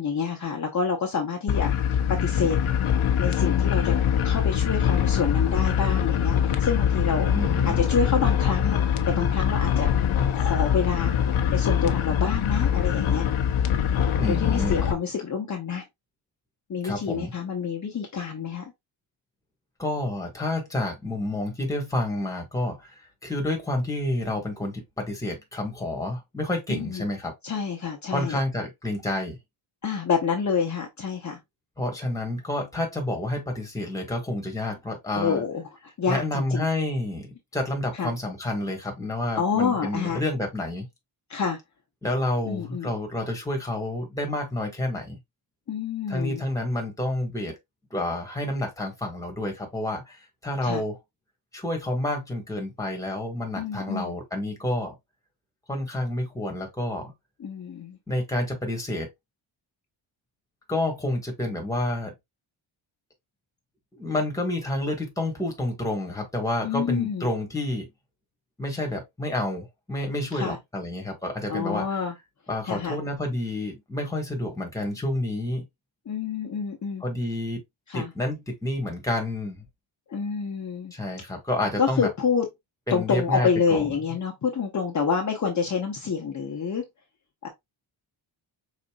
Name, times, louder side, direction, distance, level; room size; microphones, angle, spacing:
voice 1, 0.0-1.7 2.1-2.6 3.2-3.9 4.2-7.3 7.7-8.8 9.1-9.9 10.3-11.2 11.5-13.3 14.2-15.8 16.7-18.7 26.7-27.0 27.4-28.4 29.8-31.4 35.2-35.6 36.0-36.6 37.9-38.1 39.4-40.2 41.3-41.6 42.5-42.9 45.7-46.4 50.6-50.8 53.6-54.2 57.4-58.0 66.6-67.3 70.3-70.6 71.5-72.1 72.6-73.0 76.1-77.0 77.9-78.1 80.1-80.9 81.8-82.5 82.9-86.8 87.4-87.5, left 6 dB, 35° left, 0.9 m, -27 dB
sound 1, 1.5-14.9, left 8 dB, 85° left, 1.0 m, -23 dB
voice 2, 7.3-7.8 14.2-14.9 16.8-17.3 19.8-22.9 23.2-27.3 28.1-29.4 31.8-35.4 36.1-40.9 42.0-45.2 46.1-47.6 47.9-51.0 51.5-54.9 55.7-57.1 58.1-59.1 60.7-62.1 63.9-67.9 68.6-71.9 72.5-75.6 77.0-77.6 77.9-79.6 80.9-82.1 82.9-83.8, left 1 dB, 5° left, 1.6 m, -29 dB
5.4 x 4.1 x 2.4 m
wide cardioid pair, 165°, 48 cm